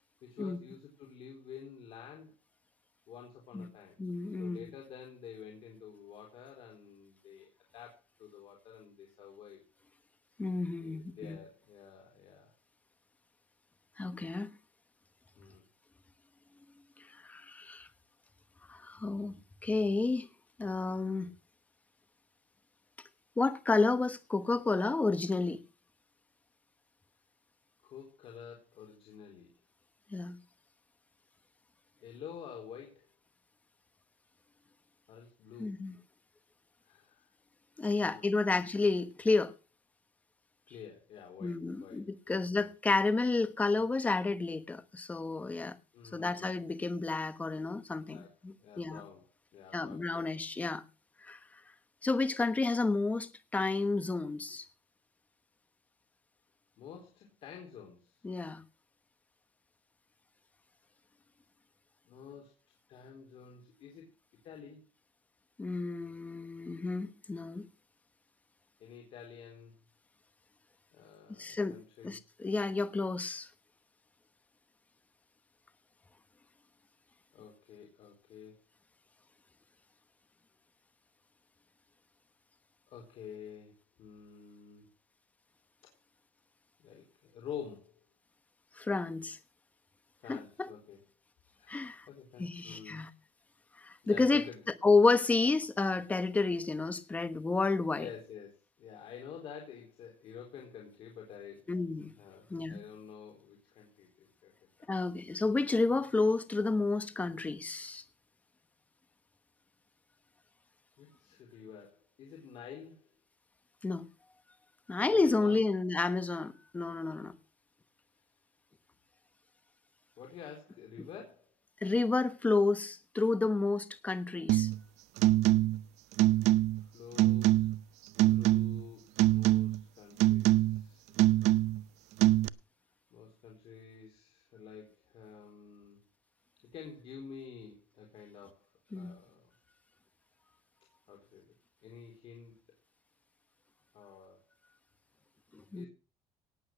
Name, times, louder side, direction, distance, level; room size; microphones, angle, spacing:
voice 1, 0.2-2.3 3.1-4.0 4.3-9.6 10.8-12.5 15.4-15.6 27.8-29.5 32.0-33.1 35.1-35.8 36.8-37.4 37.9-38.6 40.7-42.5 45.9-46.6 48.0-50.4 56.8-58.2 62.0-62.5 62.9-64.1 64.4-64.8 68.8-69.8 70.9-72.2 77.3-78.6 82.9-83.7 84.0-84.9 85.8-85.9 86.8-88.0 90.2-91.0 91.6-93.0 94.0-94.6 97.9-101.7 102.2-104.9 111.0-113.1 115.1-115.6 120.2-121.5 126.8-127.7 128.3-131.1 133.1-136.0 136.7-139.5 141.1-141.5 141.8-142.5 143.9-144.5 145.7-145.9, left 7 dB, 55° left, 4.0 m, -49 dB
voice 2, 4.0-4.7 10.4-11.4 14.0-14.5 17.1-17.9 18.7-19.3 19.6-20.3 20.6-21.3 23.4-25.6 30.1-30.4 35.6-36.0 37.8-39.5 41.4-45.7 46.1-49.0 49.7-50.8 51.2-51.4 52.0-54.7 58.2-58.6 65.6-67.6 71.4-71.8 72.0-73.5 88.8-89.4 90.3-90.7 91.7-92.1 92.4-93.1 93.8-94.4 94.8-98.1 101.7-102.1 102.5-102.8 104.9-108.0 113.8-114.1 114.9-117.3 121.8-124.7 138.9-139.1 145.5-145.9, left 3 dB, 15° left, 1.1 m, -31 dB
sound 1, 124.5-124.8 125.2-125.9 126.2-126.9 127.2-127.8 128.2-128.9 129.2-129.8 130.2-130.9 131.2-131.9 132.2-132.5, right 16 dB, 80° right, 0.6 m, -25 dB
18.5 x 8.5 x 6.0 m
cardioid pair, 160°, 11 cm